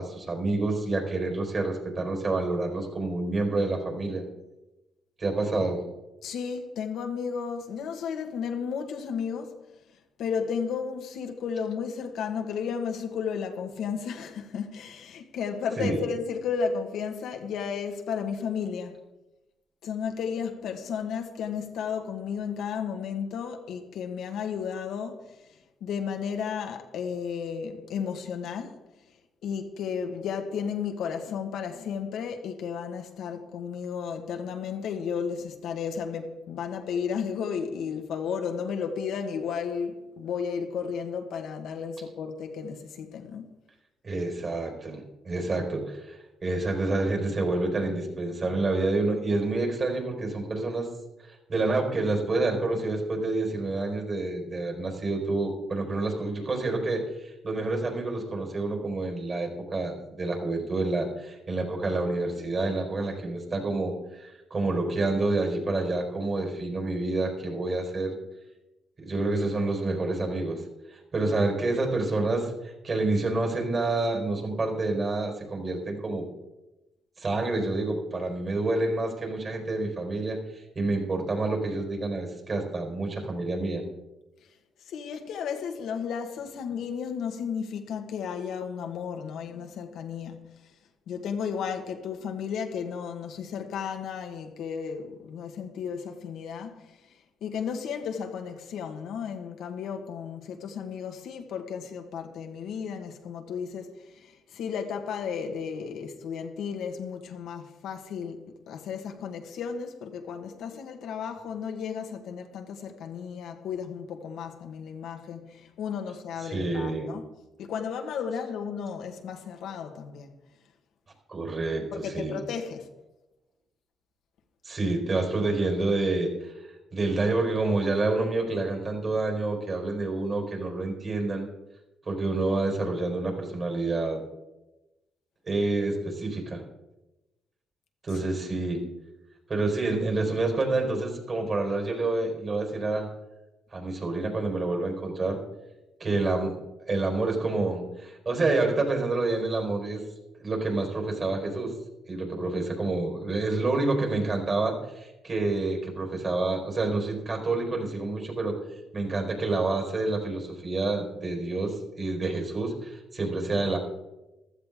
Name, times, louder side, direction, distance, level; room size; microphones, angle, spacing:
voice 1, 0.0-4.2 5.2-5.8 15.8-16.0 44.0-50.9 51.5-68.2 69.0-70.6 70.9-76.3 77.2-83.8 116.4-117.1 121.3-122.4 124.6-126.5 126.9-131.5 132.1-134.2 135.4-136.6 138.0-138.8 139.5-143.1 143.7-145.4 146.0-146.5 146.9-150.0 150.4-151.8 152.1-158.6 158.9-163.8, right 2 dB, 40° right, 4.4 m, -28 dB
voice 2, 6.2-9.6 10.2-19.0 19.8-28.8 29.4-43.5 84.9-90.4 91.1-97.1 97.4-117.2 117.6-120.3 121.9-122.9, left 6 dB, 80° left, 1.5 m, -33 dB
15.0 x 13.0 x 3.7 m
cardioid pair, 90°, 0 cm